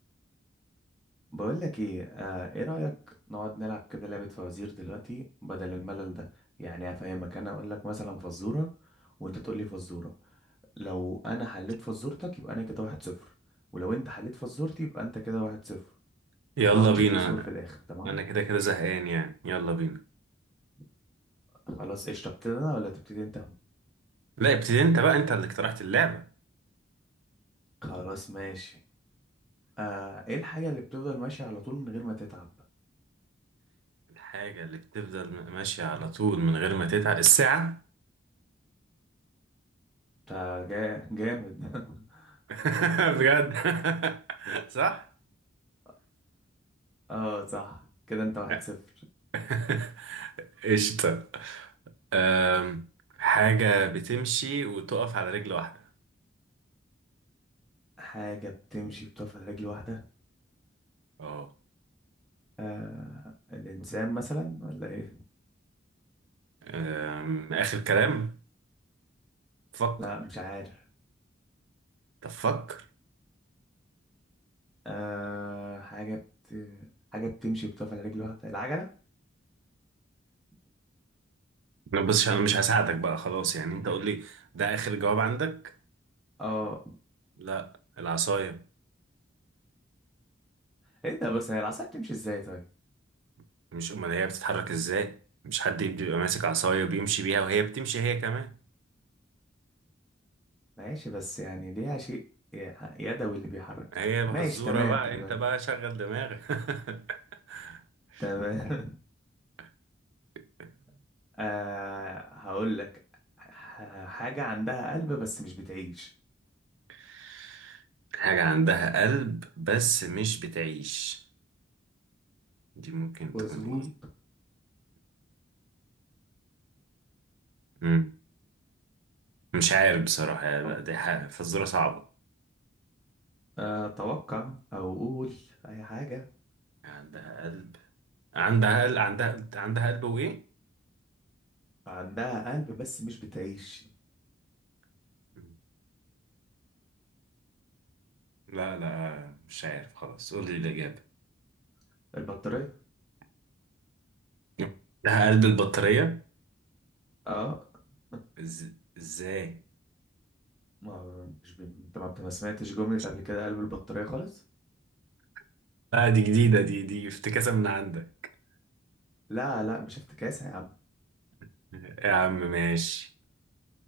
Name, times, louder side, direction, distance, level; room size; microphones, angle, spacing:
voice 1, 1.3-2.9 3.3-6.3 6.6-8.7 9.2-10.1 10.8-13.2 13.7-15.8 16.7-18.2 21.7-23.5 27.8-28.8 29.8-32.5 40.3-42.4 47.1-47.8 48.1-48.8 58.0-60.0 62.6-65.2 70.0-70.8 74.8-76.2 76.5-76.8 77.1-78.9 86.4-86.8 91.0-92.6 100.8-102.2 102.5-103.8 104.3-105.3 108.2-108.9 111.4-112.9 113.4-116.1 123.3-123.9 130.6-130.7 133.6-136.3 141.9-143.8 152.1-152.7 157.3-157.6 158.1-158.2 160.8-164.4 169.3-170.7, equal, ahead, 0.5 m, -35 dB
voice 2, 16.6-17.4 18.0-20.0 24.4-26.2 34.2-37.8 42.5-45.1 48.5-48.6 49.3-51.7 52.1-52.9 53.2-55.8 61.2-61.5 66.6-68.3 69.7-70.0 72.2-72.8 81.9-85.6 87.4-88.6 93.7-95.2 95.4-98.5 103.9-107.2 107.5-107.8 108.1-108.2 109.6-109.7 110.6-110.7 116.9-117.8 118.1-121.2 122.8-123.8 127.8-128.1 129.5-132.0 136.8-137.7 138.3-140.4 145.4-145.5 148.5-151.0 154.6-154.7 155.0-156.2 158.4-159.6 165.9-168.1 171.7-173.2, right 5 dB, 85° right, 0.4 m, -27 dB
4.3 x 2.1 x 2.3 m
head